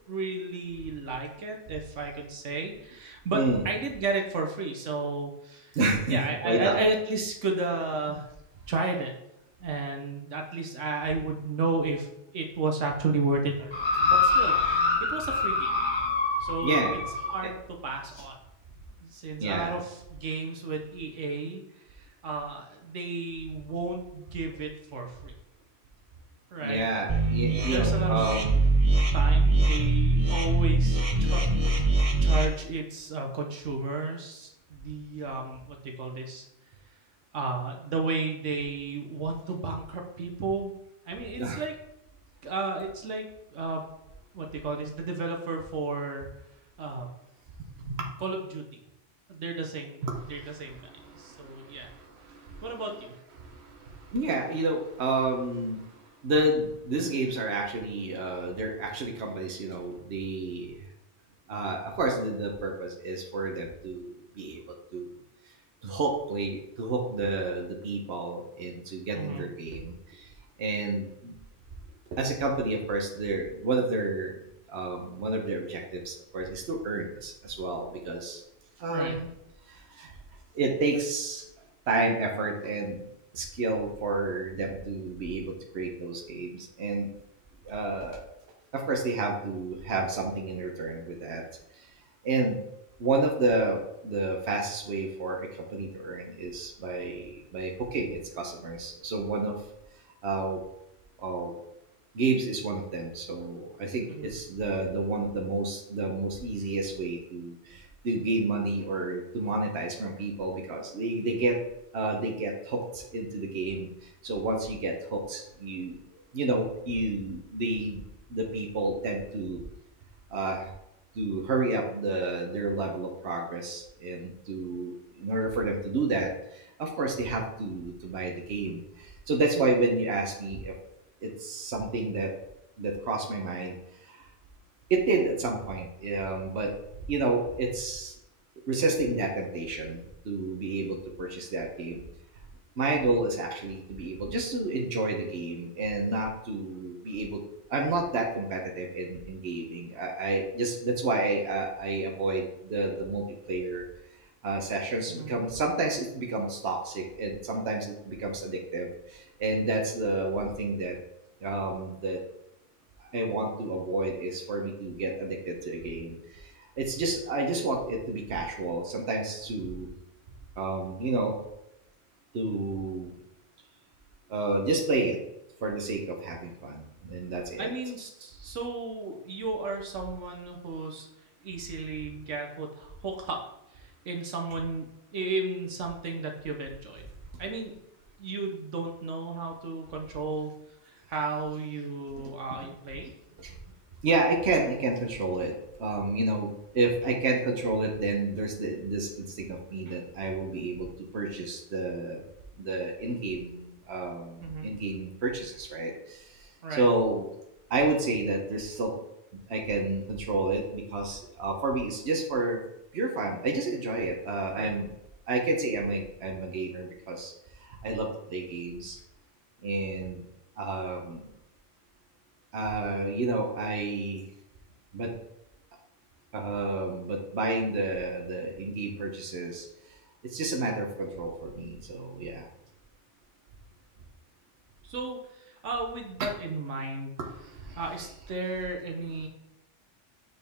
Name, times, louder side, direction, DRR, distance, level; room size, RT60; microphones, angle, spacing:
voice 1, 0.1-5.8 6.1-8.3 8.7-9.1 9.6-15.7 16.4-17.0 17.3-18.4 19.0-21.6 21.9-25.3 26.5-26.9 27.6-28.2 29.1-31.4 32.2-36.5 37.3-40.7 41.1-41.7 42.4-43.9 44.3-46.3 46.8-47.1 48.2-48.8 49.3-50.0 50.3-51.9 52.6-53.1 69.1-69.4 78.9-79.2 104.1-104.3 155.1-155.3 177.6-181.1 181.4-183.4 183.7-187.0 187.4-187.8 188.2-190.5 190.8-193.1 199.9-200.0 204.4-204.7 206.6-206.9 214.5-214.7 234.8-237.2 237.8-239.3, right 3 dB, 80° right, 3 dB, 1.3 m, -33 dB
voice 2, 3.3-3.7 5.7-6.7 16.6-17.0 17.4-17.5 19.4-19.8 26.6-28.6 41.4-41.6 47.6-48.0 50.0-50.2 51.1-51.2 52.3-52.7 54.1-55.8 56.2-60.7 61.5-64.6 64.9-65.1 65.8-69.9 70.6-71.3 72.1-74.4 74.7-78.4 78.8-79.3 80.0-80.1 80.5-81.4 81.9-83.1 83.3-87.1 87.6-88.2 88.7-91.4 92.2-92.6 93.0-99.6 100.2-100.6 101.2-101.5 102.1-107.8 108.0-111.6 111.9-113.9 114.2-116.0 116.3-118.0 118.3-119.6 120.3-120.7 121.2-126.3 126.8-128.8 129.3-130.7 131.2-132.3 132.8-133.7 134.9-136.7 137.1-138.1 138.7-142.0 142.8-147.4 147.7-153.2 153.5-153.8 154.4-158.9 159.4-160.9 161.4-162.2 163.1-166.2 166.8-169.9 170.6-171.4 172.3-173.1 174.3-175.2 175.6-177.7 193.4-193.5 194.0-195.5 195.8-200.9 201.1-202.2 202.6-206.2 206.7-207.3 207.7-208.9 209.5-212.6 212.9-214.9 215.3-217.3 217.8-219.0 219.6-220.2 220.6-221.3 222.5-224.2 224.9-225.1 226.3-229.6 230.3-232.5 237.2-237.3 237.7-237.8, right 2 dB, 65° right, 2 dB, 1.2 m, -30 dB
sound 1, 13.7-17.4 18.2-18.3, left 3 dB, 25° left, 1.2 m, -25 dB
sound 2, 27.1-32.5, right 2 dB, 35° right, 0.8 m, -23 dB
6.5 x 5.3 x 3.5 m, 0.84 s
omnidirectional pair, 1.2 m